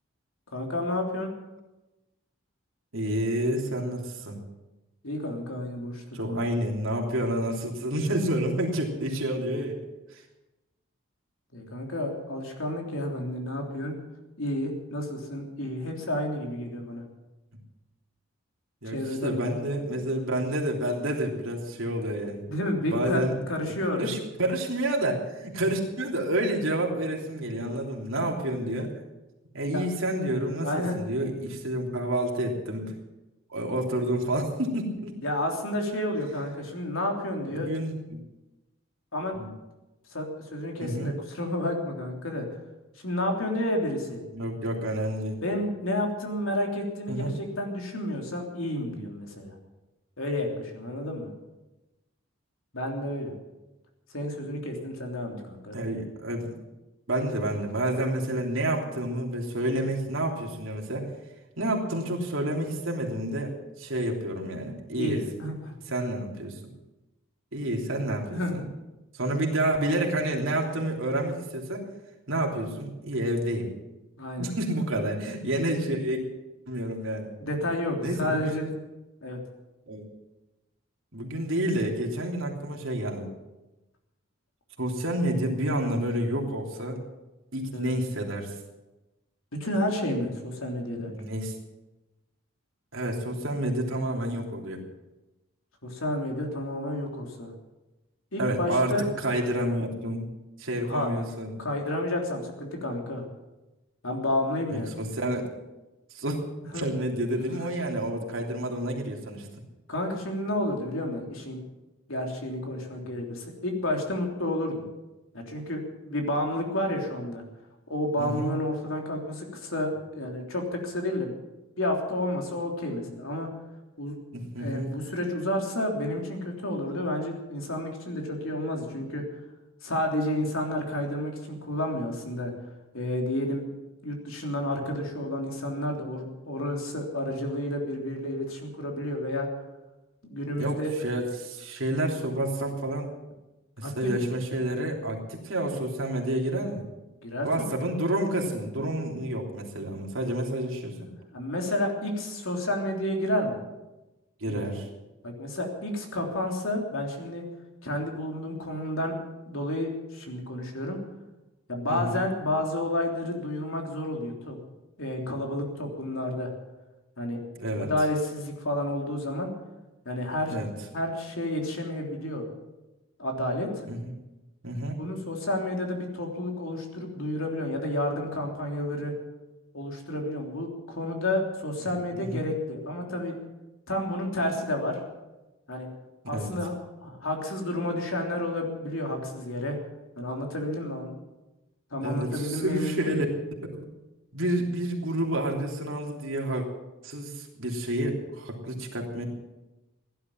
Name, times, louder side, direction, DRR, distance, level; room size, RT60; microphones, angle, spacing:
voice 1, 0.5-1.3 5.0-6.4 11.5-14.0 14.4-17.0 18.8-19.5 22.4-24.1 29.7-29.8 30.6-30.9 35.2-37.7 39.1-39.4 40.1-42.5 43.0-44.2 45.4-49.6 50.2-51.3 52.7-53.3 54.1-55.8 64.9-65.7 68.3-68.6 74.2-74.5 77.4-78.7 79.2-79.4 87.7-87.9 89.5-91.2 95.8-97.5 98.3-99.0 100.9-101.1 101.6-103.2 104.0-105.0 106.7-106.9 109.9-111.6 112.1-114.8 115.3-115.8 116.1-117.4 117.9-121.4 121.8-123.5 124.0-124.2 124.6-129.2 129.8-132.5 132.9-133.6 134.0-139.5 140.3-140.9 143.8-144.3 147.2-147.7 151.3-153.6 154.5-154.7 155.2-157.4 157.8-159.2 159.5-161.0 161.7-164.6 165.0-166.5 167.2-167.4 167.8-169.5 170.0-170.5 170.9-172.5 173.2-173.9 175.0-179.1 179.7-183.4 183.9-185.0 185.7-185.9 186.3-186.7 187.0-189.8 190.2-191.1 191.9-193.2, left 1 dB, 75° left, 1 dB, 3.4 m, -30 dB
voice 2, 2.9-4.4 6.1-9.8 10.1-10.2 18.8-22.4 22.9-23.3 23.9-28.9 29.5-32.9 33.5-35.2 37.5-38.2 39.3-39.5 40.8-41.1 44.3-45.4 47.1-47.3 55.7-56.5 57.1-61.1 61.6-65.2 65.9-66.6 67.5-68.6 69.1-71.9 72.3-73.7 74.4-76.2 76.7-77.3 78.0-78.6 79.9-80.1 81.1-83.3 84.8-87.0 87.5-88.5 91.1-91.5 92.9-94.8 98.4-98.9 99.2-100.3 100.6-101.6 104.7-105.5 106.1-106.4 106.7-109.5 118.2-118.5 124.3-124.9 140.5-143.1 143.8-146.8 147.4-151.0 154.4-154.9 161.9-162.2 167.6-167.9 170.5-170.7 173.9-174.0 174.6-175.0 182.1-182.4 186.3-186.5 192.0-193.2 193.7-193.9 194.3-196.7 197.0-199.3, right 1 dB, 70° right, 0 dB, 3.2 m, -29 dB
16.0 x 11.5 x 7.4 m, 1.0 s
head